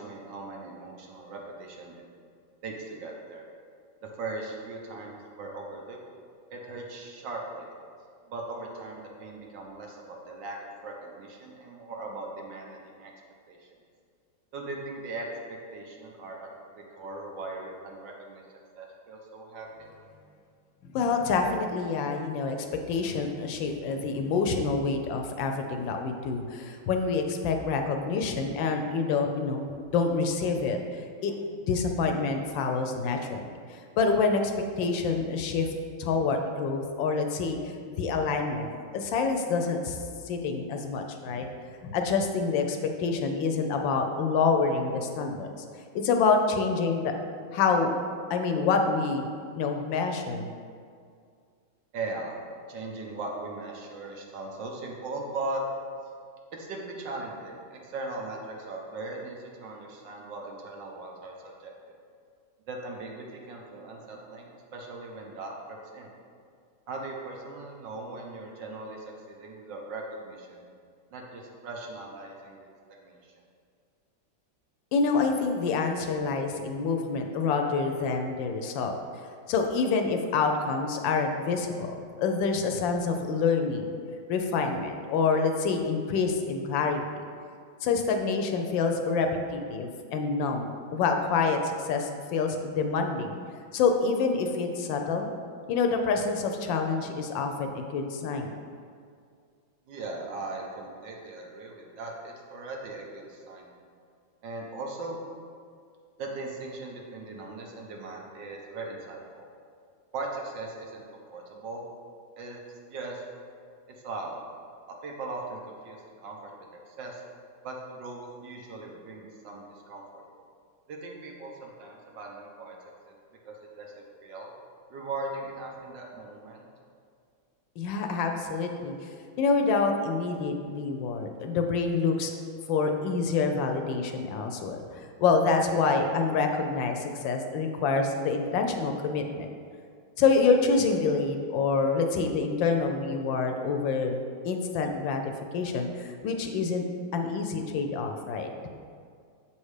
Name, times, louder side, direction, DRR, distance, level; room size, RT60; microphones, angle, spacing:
voice 1, 0.0-2.0 2.6-3.4 4.0-6.0 6.5-7.7 8.3-10.6 10.8-13.1 13.5-13.7 14.5-16.5 17.0-18.4 18.7-19.9 51.9-52.4 52.7-55.6 56.5-62.0 62.7-66.1 66.9-70.6 71.1-73.3 99.9-103.7 104.4-105.2 106.2-109.5 110.1-111.0 111.3-111.9 112.4-112.6 112.9-113.2 114.0-114.3 115.0-116.0 116.2-117.2 117.6-120.3 120.9-122.7 123.1-123.2 123.4-124.5 124.9-126.6, right 2 dB, 70° right, 0 dB, 1.5 m, -39 dB
voice 2, 20.8-22.6 22.9-30.8 31.2-34.5 34.8-35.7 36.0-40.0 40.3-41.5 41.8-45.5 45.9-47.1 47.5-47.9 48.3-49.3 49.5-50.5 74.9-78.9 79.5-83.9 84.3-87.3 87.8-93.4 93.7-95.3 95.7-98.5 127.8-129.1 129.4-132.3 132.7-139.5 140.2-145.2 145.5-146.9 147.1-148.5, left 4 dB, 75° left, 4 dB, 1.3 m, -27 dB
7.3 x 4.3 x 4.8 m, 2.2 s
omnidirectional pair, 2.2 m